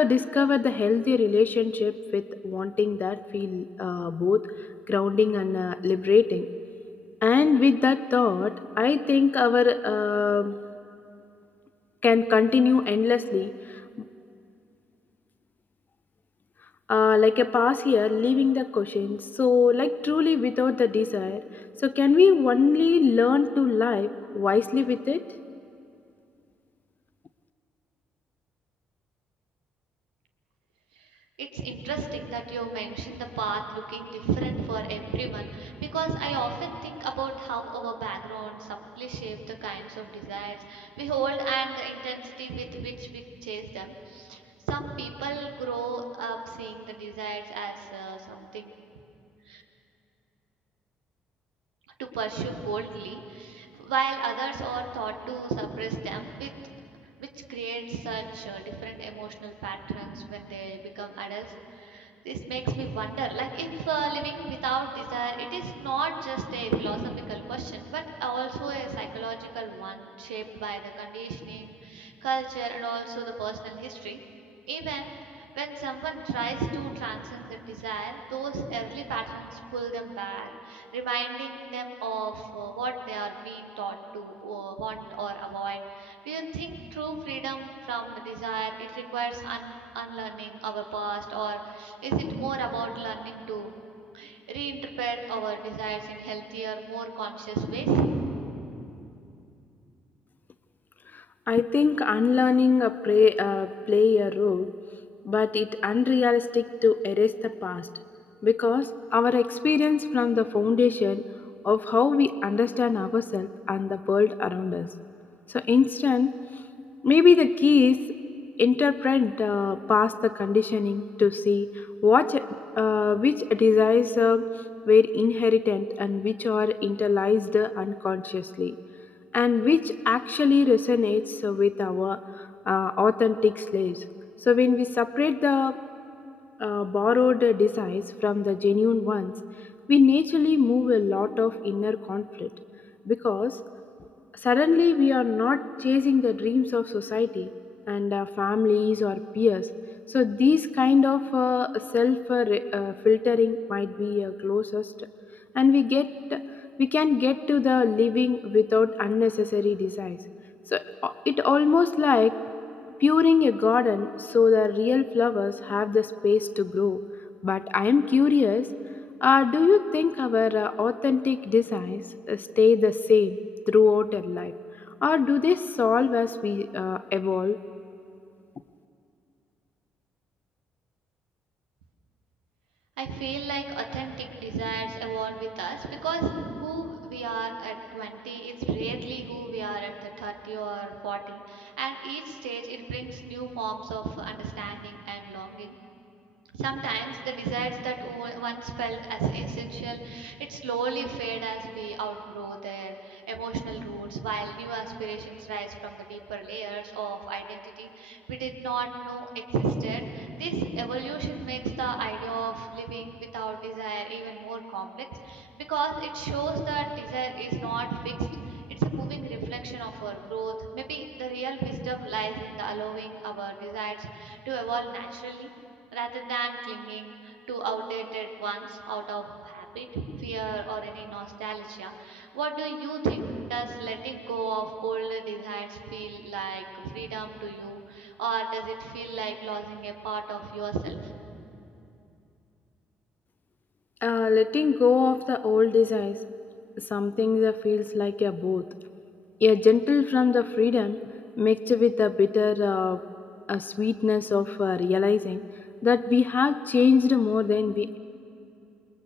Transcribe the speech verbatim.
Discover the healthy relationship with wanting that feel uh, both grounding and uh, liberating. And with that thought, I think our um can continue endlessly, uh, like a pass here, leaving the questions. So, like truly without the desire. So, can we only learn to live wisely with it? It's interesting that you mentioned the path looking different for everyone because I often think about how our background subtly shape the kinds of desires we hold and the intensity with which we chase them. Some people grow up seeing the desires as uh, something to pursue boldly, while others are taught to suppress them, with which creates such uh, different emotional patterns when they become adults. This makes me wonder, like if uh, living without desire, it is not just a philosophical question but also a psychological one shaped by the conditioning, culture, and also the personal history. Even when someone tries to transcend the desire, those early patterns pull them back, reminding them of uh, what they are being taught to or want or avoid. Do you think true freedom from the desire it requires un- unlearning our past, or is it more about learning to reinterpret our desires in healthier, more conscious ways? I think unlearning a play, uh, play a role, but it unrealistic to erase the past because our experience from the foundation of how we understand ourselves and the world around us. So instead, maybe the key is interpret uh, past the conditioning to see what uh, which desires uh, were inherited and which are internalized unconsciously and which actually resonates with our uh, authentic slaves. So, when we separate the uh, borrowed desires from the genuine ones, we naturally move a lot of inner conflict because suddenly we are not chasing the dreams of society and our families or peers. So, these kind of uh, self uh, re- uh, filtering might be uh, closest, and we get we can get to the living without unnecessary desires. So uh, it almost like puring a garden so the real flowers have the space to grow. But I am curious, uh, do you think our uh, authentic desires uh, stay the same throughout our life, or do they solve as we uh, evolve? I feel like authentic desires evolve with us because who we are at twenty is rarely who we are at the thirty or forty, and each stage it brings new forms of understanding and longing. Sometimes the desires that o- once felt as essential, it slowly fade as we outgrow their emotional roots, while new aspirations rise from the deeper layers of identity we did not know existed. This evolution makes the idea of living without desire even more complex because it shows that desire is not fixed. It's a moving reflection of our growth. Maybe the real wisdom lies in the allowing our desires to evolve naturally rather than clinging to outdated ones out of habit, fear, or any nostalgia. What do you think? Does letting go of older desires feel like freedom to you, or does it feel like losing a part of yourself? Uh, letting go of the old desires, something that feels like a both. A gentle from the freedom mixed with the bitter uh, uh, sweetness of uh, realizing that we have changed more than we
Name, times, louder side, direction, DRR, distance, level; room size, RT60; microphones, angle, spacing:
voice 1, 0.0-4.5 4.9-6.5 7.2-10.6 12.0-13.8 16.9-21.4 21.8-25.2 101.1-104.7 105.2-107.9 108.4-111.2 111.6-114.9 115.5-116.3 117.0-118.0 118.6-122.5 122.8-124.4 124.9-128.8 129.3-134.0 134.4-135.8 136.6-139.3 139.9-142.5 143.1-143.6 144.4-147.5 147.9-149.7 150.1-154.9 155.5-156.4 156.8-160.2 160.7-162.3 163.0-167.0 167.4-168.7 169.2-172.0 172.3-173.4 173.7-174.5 175.0-177.6 244.0-246.2 246.8-248.6 249.4-251.0 251.4-253.0 253.5-255.4 255.8-257.9, left 5 dB, 40° left, 13 dB, 0.7 m, -23 dB
voice 2, 31.4-44.4 44.7-48.7 49.5-49.6 52.0-56.5 57.2-74.2 74.7-93.7 94.1-98.1 183.0-195.7 196.5-218.1 218.5-225.5 225.9-241.1, right 5 dB, 80° right, 6 dB, 1.2 m, -33 dB
28.0 x 20.0 x 6.6 m, 2.6 s
figure-of-eight pair, 45°, 5 cm